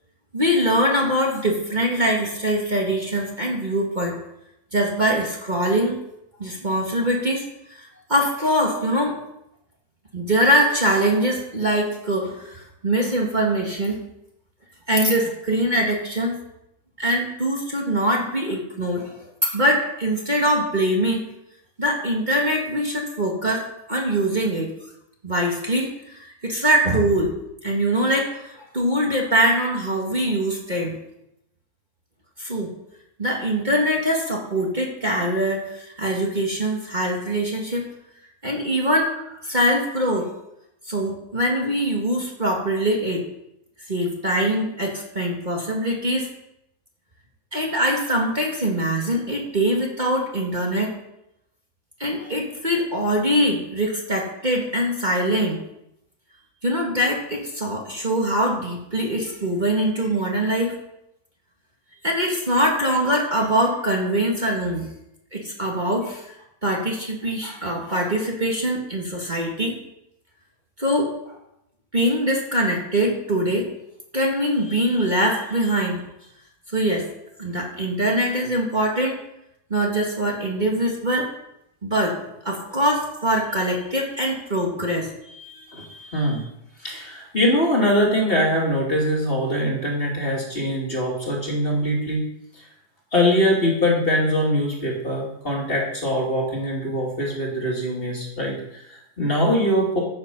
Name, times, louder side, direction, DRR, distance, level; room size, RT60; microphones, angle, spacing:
voice 1, 0.3-4.2 4.7-6.0 6.4-9.2 10.1-14.0 14.9-16.4 17.0-21.3 21.8-24.7 25.2-27.3 27.6-30.9 32.4-32.7 33.2-37.9 38.4-40.3 40.8-43.3 43.9-46.3 47.5-51.0 52.0-55.6 56.6-60.8 62.0-64.9 65.3-66.3 66.6-69.8 70.8-71.4 71.9-73.7 74.1-76.0 76.7-77.1 77.4-79.2 79.7-81.3 81.8-86.1, equal, 30° right, -1 dB, 2.0 m, -23 dB
voice 2, 86.1-86.4 86.8-92.2 92.6-92.7 93.1-100.0, equal, 35° left, -2 dB, 2.7 m, -22 dB
14.0 x 7.5 x 5.4 m, 0.83 s
omnidirectional pair, 1.7 m